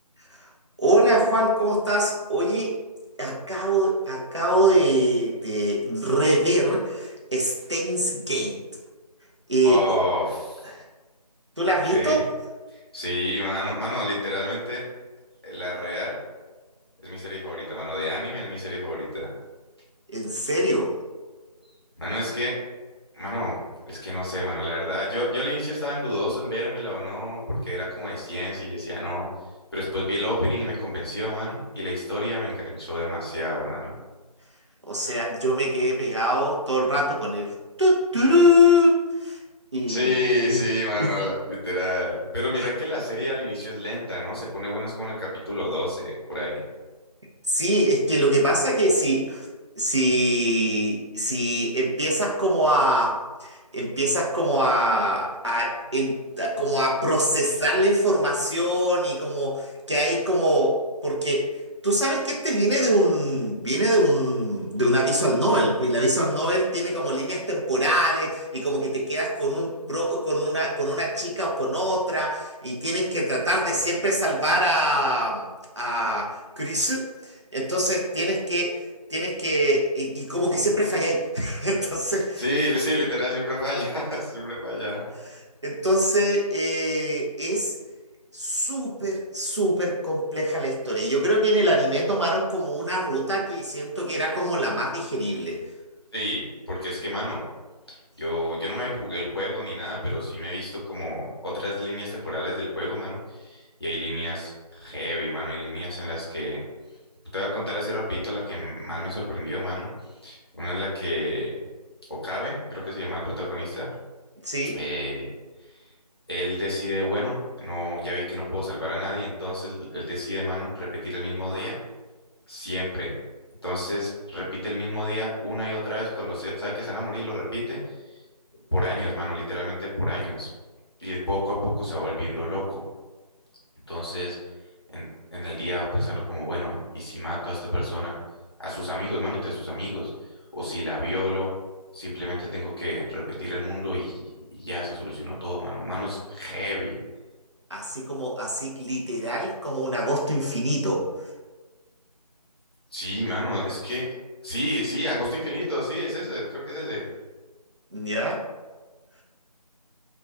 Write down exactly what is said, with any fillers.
Hola Juan, ¿cómo estás? Oye, acabo, acabo de, de rever Steins Gate. Eh, Oh, ¿Tú la has ok. visto? Sí, mano, mano, literalmente, la real es mi serie favorita, mano, de anime es mi serie favorita. ¿En serio? Mano, es que, mano, es que no sé, mano, la verdad, yo, yo al inicio estaba en dudoso en vérmela o no, porque era como de ciencia y decía no, pero después vi el opening y me convenció, mano, y la historia me enganchó demasiado, mano. O sea, yo me quedé pegado todo el rato con el tuturú. Y Sí, sí, mano, literal. Pero mira que la serie al inicio es lenta, ¿no? Se pone bueno es como en el capítulo doce por ahí. sí, es que lo que pasa es que si, si, si empiezas como a, empiezas como a, a, en- a- como a procesar la información y como que hay como, porque tú sabes que este viene de un, viene de un, de una visual novel, y la visual novel tiene como líneas temporales y como que te quedas con un, pro- con una, con una chica o con otra y tienes que tratar de siempre salvar a, a Chris. Entonces tienes que, tienes que, y, y como que siempre fallé. Entonces, Sí, sí, literal, siempre falla, siempre falla. entonces eh, es súper, súper compleja la historia. Yo creo que en el anime tomaron como una ruta que siento que era como la más digerible. Sí, porque es que, mano, yo, yo no me jugué el juego ni nada, pero sí me he visto como otras líneas temporales del juego, mano, y hay líneas heavy, mano, hay líneas en las que, te voy a contar así rapidito la que más me sorprendió, mano, una en la que Okabe, creo que se llama el protagonista, ¿Sí? eh, él decide, bueno, no, ya vi que no puedo salvar a nadie, entonces él decide, mano, repetir el mismo día siempre. Entonces repite el mismo día una y otra vez, cuando se sabe que se van a morir, lo repite por años, mano, literalmente por años. Y poco a poco se va volviendo loco. Entonces, en, en el día va pensando como, bueno, ¿y si mato a esta persona, a sus amigos, mano, entre sus amigos? O si la violo, simplemente tengo que repetir el mundo y, y ya se solucionó todo, mano. Manos heavy. Así como, así literal, como un agosto infinito. Sí, mano, es que, sí, sí, Agosto Infinito, sí, es ese, creo que es ese. ¿Ya?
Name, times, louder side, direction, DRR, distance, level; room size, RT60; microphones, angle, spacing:
voice 1, 0.8-2.8 3.2-8.6 9.5-10.0 10.7-10.8 11.6-12.3 20.1-21.0 34.9-39.4 39.7-40.2 40.5-40.6 41.0-41.1 42.6-42.7 47.5-49.5 49.8-75.5 75.8-82.4 85.6-87.8 88.3-95.6 114.4-114.8 147.7-151.0 157.9-158.4, equal, 45° right, -3 dB, 0.4 m, -23 dB
voice 2, 9.6-10.7 11.8-12.3 12.7-14.8 15.4-16.2 17.0-19.3 22.0-22.5 23.1-23.5 23.9-29.3 29.7-33.9 39.9-46.6 82.4-85.1 96.1-97.4 97.9-106.6 107.3-111.5 112.1-113.9 114.7-115.3 115.7-115.8 116.3-121.8 122.5-123.1 123.6-128.2 128.7-130.5 131.0-132.9 133.9-134.4 134.9-135.1 135.3-138.2 138.6-140.1 140.5-141.5 141.9-144.2 144.5-147.0 152.9-154.0 154.4-157.0, left 1 dB, 40° left, -7 dB, 0.8 m, -29 dB
2.2 x 2.2 x 2.5 m, 1.3 s
figure-of-eight pair, 170°, 21 cm